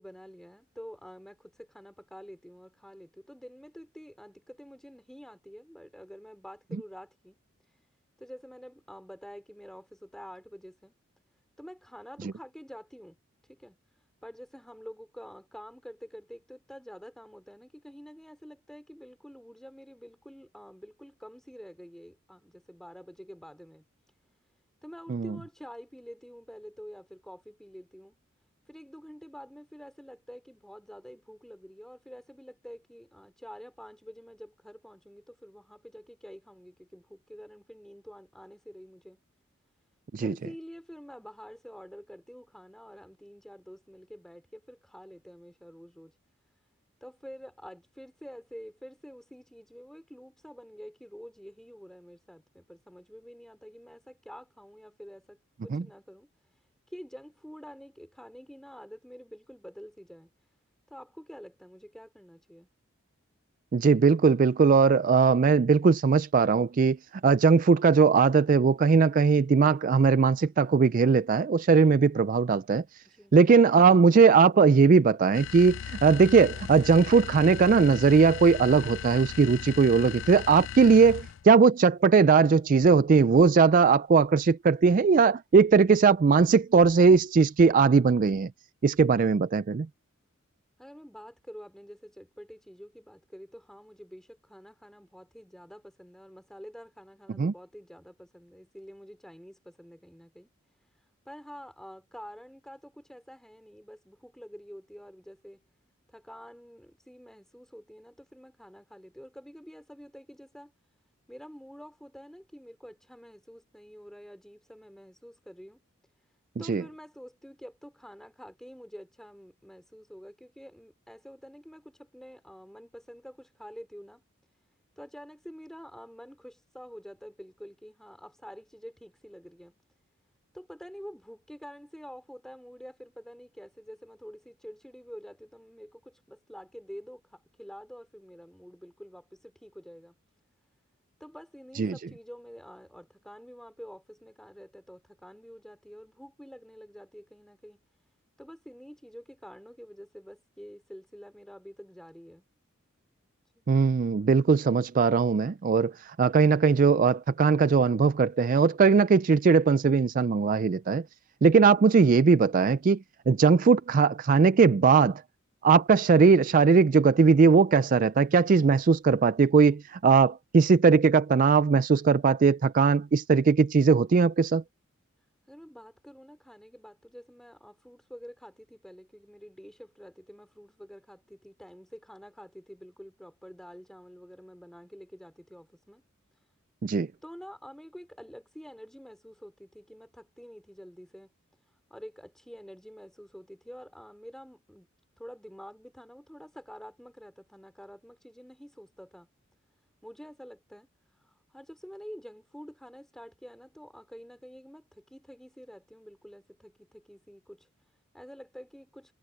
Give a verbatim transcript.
बना लिया है, तो अ, मैं खुद से खाना पका लेती हूँ और खा लेती हूँ। तो दिन में तो इतनी अ, दिक्कतें मुझे नहीं आती है, बट अगर मैं बात जी, करूँ रात की, तो जैसे मैंने अ, बताया कि मेरा ऑफ़िस होता है आठ बजे से, तो मैं खाना तो जी, खा के जाती हूँ, ठीक है? पर जैसे हम लोगों का काम करते-करते एक तो इतना ज़्यादा काम होता है ना कि कहीं न कहीं ऐसा लगता है कि बिल्कुल ऊर्जा मेरी बिल्कुल अ, बिल्कुल कम सी रह गई है अ, जैसे बारह बजे के बाद में। तो मैं उठती हूँ हुँ, और चाय पी लेती हूँ पहले तो या फिर कॉफ़ी पी लेती हूँ। फिर एक दो घंटे बाद में फिर ऐसे लगता है कि बहुत ज़्यादा ही भूख लग रही है और फिर ऐसे भी लगता है कि अ, चार या पाँच बजे मैं जब घर पहुँचूँगी तो फिर वहाँ पे जाके क्या ही खाऊँगी, क्योंकि भूख के कारण फिर नींद तो आन आने से रही मुझे। तो जी, जी। इसीलिए फिर मैं बाहर से ऑर्डर करती हूँ खाना और हम तीन चार दोस्त मिलके बैठ के फिर खा लेते हैं हमेशा रोज़-रोज़। तो फिर आज फिर से ऐसे फिर से उसी चीज़ में वो एक लूप सा बन गया कि रोज़ यही हो रहा है मेरे साथ में, पर समझ में भी नहीं आता कि मैं ऐसा क्या खाऊँ या फिर ऐसा हुँ, कुछ हुँ। ना करूँ कि जंक फूड आने की खाने की ना आदत मेरी बिल्कुल बदल सी जाए। तो आपको क्या लगता है मुझे क्या करना चाहिए? जी, बिल्कुल, बिल्कुल और अ, मैं बिल्कुल समझ पा रहा हूँ कि अ, जंक फूड का जो आदत है, वो कहीं न कहीं दिमाग हमारे मानसिकता को भी घेर लेता है और शरीर में भी प्रभाव डालता है। जी। लेकिन अ, मुझे आप ये भी बताएँ कि अ, देखिए अ, जंक फूड खाने का ना नज़रिया कोई अलग होता है, उसकी रुचि कोई अलग होती है। आपके लिए क्या वो चटपटेदार जो चीज़ें होती हैं, वो ज़्यादा आपको आकर्षित करती हैं या एक तरीके से आप मानसिक तौर से इस चीज़ की आदी बन गई हैं? इसके बारे में बताएँ पहले। अगर मैं बात करूँ, आपने जैसे चटपटी चीज़ों की बात करी, तो हाँ, मुझे बेशक खाना खाना बहुत ही ज़्यादा पसंद है और मसालेदार खाना हुँ, खाना तो हुँ। बहुत ही ज़्यादा पसंद है, इसीलिए मुझे चाइनीज़ पसंद है कहीं न कहीं। पर हाँ, अ, कारण का तो कुछ ऐसा है नहीं, बस भूख लग रही होती है और जैसे थकान सी महसूस होती है ना, तो फिर मैं खाना खा लेती हूँ। और कभी-कभी ऐसा भी होता है कि जैसा मेरा मूड ऑफ होता है ना कि मेरे को अच्छा महसूस नहीं हो रहा है या अजीब-सा मैं महसूस कर रही हूँ, तो जी। फिर मैं सोचती हूँ कि अब तो खाना खा के ही मुझे अच्छा म- महसूस होगा, क्योंकि म, ऐसे होता है ना कि मैं कुछ अपने अ, मनपसंद का कुछ खा लेती हूँ ना, तो अचानक से मेरा अ, मन खुश सा हो जाता है बिल्कुल कि हाँ, अब सारी चीज़ें ठीक सी लग रही हैं। तो पता नहीं वो भूख के कारण से ऑफ होता है मूड या फिर पता नहीं कैसे, जैसे मैं थोड़ी सी चिड़चिड़ी भी हो जाती हूँ तो मेरे को कुछ बस ला के दे दो, खा खिला दो और फिर मेरा मूड बिल्कुल वापस से ठीक हो जाएगा। तो बस इन्हीं जी, सब जी। चीज़ों में आ, और थकान भी वहाँ पे ऑफिस में कहाँ रहता है तो थकान भी हो जाती है और भूख भी लगने लग जाती है कहीं ना कहीं। तो बस इन्हीं चीज़ों के कारणों की वजह से बस ये सिलसिला मेरा अभी तक जारी है। जी। हुँ, बिल्कुल समझ पा रहा हूँ मैं और अ, कहीं न कहीं जो अ, थकान का जो अनुभव करते हैं और कहीं न कहीं चिड़चिड़ेपन से भी इंसान मँगवा ही लेता है। लेकिन आप मुझे ये भी बताएँ कि जंक फूड खा खाने के बाद आपका शरीर शारीरिक जो गतिविधि है वो कैसा रहता है? क्या चीज़ महसूस कर पाती है? कोई अ, किसी तरीके का तनाव महसूस कर पाती है, थकान, इस तरीके की चीज़ें होती हैं आपके साथ? अगर मैं बात करूँ ना खाने के बाद, तो जैसे मैं फ्रूट्स वगैरह खाती थी पहले, क्योंकि मेरी डे शिफ्ट रहती थी, मैं फ्रूट्स वगैरह खाती थी, टाइम से खाना खाती थी, बिल्कुल प्रॉपर दाल चावल वगैरह मैं बना के लेके जाती थी ऑफिस में। जी। तो ना अ, मेरे को एक अलग सी एनर्जी महसूस होती थी कि मैं थकती नहीं थी जल्दी से, और एक अच्छी एनर्जी महसूस होती थी और अ, मेरा म, थोड़ा दिमाग भी था ना, वो थोड़ा सकारात्मक रहता था, नकारात्मक चीज़ें नहीं सोचता था, मुझे ऐसा लगता है। और जब से मैंने ये जंक फूड खाना स्टार्ट किया ना, तो अ, कहीं ना कहीं एक मैं थकी थकी सी रहती हूँ, बिल्कुल ऐसे थकी थकी सी, कुछ ऐसा लगता है कि कुछ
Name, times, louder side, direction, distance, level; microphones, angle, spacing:
voice 1, 0.0-7.4 7.7-7.9 8.2-10.9 11.6-13.2 13.4-23.8 24.8-28.2 28.7-39.2 40.2-46.2 47.0-60.3 60.9-62.7 73.0-73.3 90.8-100.5 100.8-105.6 106.1-110.7 111.3-115.8 116.2-116.3 116.6-124.2 125.0-129.7 130.5-140.1 141.2-147.8 148.4-152.4 153.5-153.7 175.5-186.0 186.3-186.4 187.2-191.3 191.6-194.9 195.2-199.3 200.0-209.1, equal, ahead, 3.8 m, -48 dB
voice 2, 63.7-67.0 67.2-72.8 73.3-88.5 88.8-89.9 97.4-97.5 116.7-116.8 141.8-141.9 153.7-161.0 161.4-163.0 163.3-165.2 165.6-174.6 186.8-187.1, right 5 dB, 40° right, 0.3 m, -20 dB
sound 1, 75.3-81.5, left 8 dB, 60° left, 0.3 m, -38 dB
head